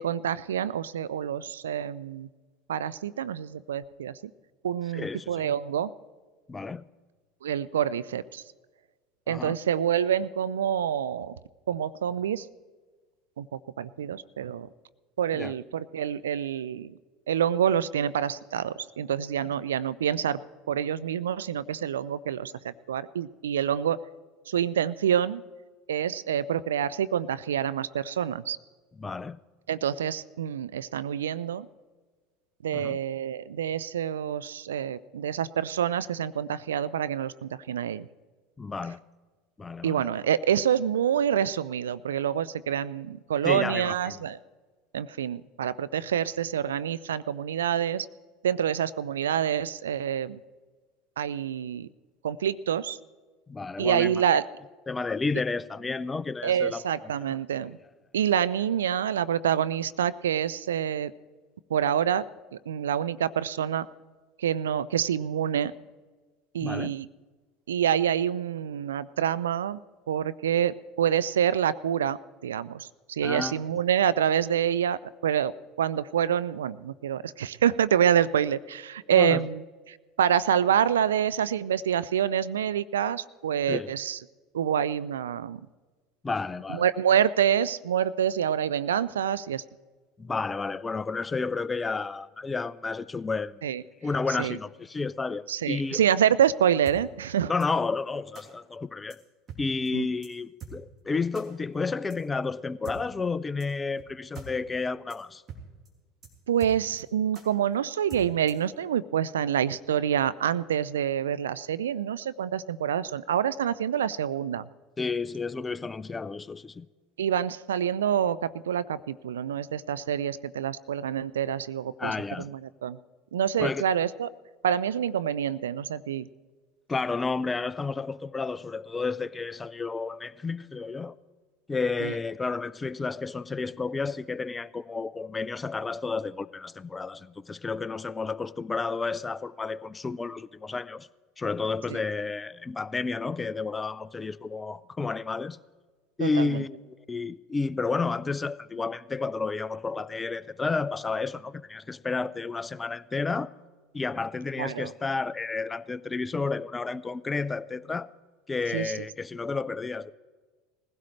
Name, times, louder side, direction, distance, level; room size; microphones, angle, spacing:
voice 1, 0.0-2.3 2.7-4.3 4.6-5.9 7.4-8.4 9.3-11.4 11.7-12.5 13.4-14.7 15.2-17.0 17.3-20.4 20.7-24.0 24.5-25.4 25.9-28.6 29.7-31.7 32.6-38.1 39.8-44.4 44.9-48.1 48.4-50.4 51.2-51.9 52.2-53.0 53.8-54.4 56.4-57.8 58.1-61.1 61.7-63.9 64.4-65.7 66.5-67.1 67.7-69.8 70.1-72.2 72.4-79.6 79.9-84.2 84.5-85.6 86.7-89.6 93.6-93.8 94.4-94.6 95.5-97.5 99.9-100.1 106.5-114.7 117.2-123.0 123.3-124.3 124.6-126.3 132.0-132.1 146.2-146.6 154.6-154.9 158.7-158.9, right 9 dB, 80° right, 0.4 m, -27 dB
voice 2, 4.9-5.4 6.5-6.8 9.3-9.6 15.3-15.5 29.0-29.4 32.7-33.0 38.6-39.0 39.6-40.1 43.4-44.0 53.5-54.2 54.9-56.8 57.2-57.4 66.6-67.0 73.2-73.6 79.1-79.4 83.7-83.9 86.2-86.9 90.2-93.6 94.0-96.0 97.5-99.2 99.6-105.4 115.0-116.9 122.0-122.5 123.6-123.8 126.9-131.2 131.7-141.1 141.4-145.6 146.2-153.5 153.9-158.1 158.5-160.1, left 4 dB, 20° left, 0.5 m, -31 dB
sound 1, 96.9-97.0 97.6-97.7 98.3-98.5 99.1-99.2 99.5-99.6 99.9-100.0 100.2-100.3 100.6-100.7 101.3-101.5 102.1-102.2 102.8-103.0 103.6-103.7 104.0-104.1 104.3-104.5 104.7-104.8 105.1-105.2 105.5-105.6 105.9-106.0 106.2-106.3 106.6-107.0 107.3-107.5 108.1-108.7, right 6 dB, 40° right, 3.6 m, -43 dB
20.5 x 16.0 x 3.2 m
hypercardioid pair, 75°, 0 cm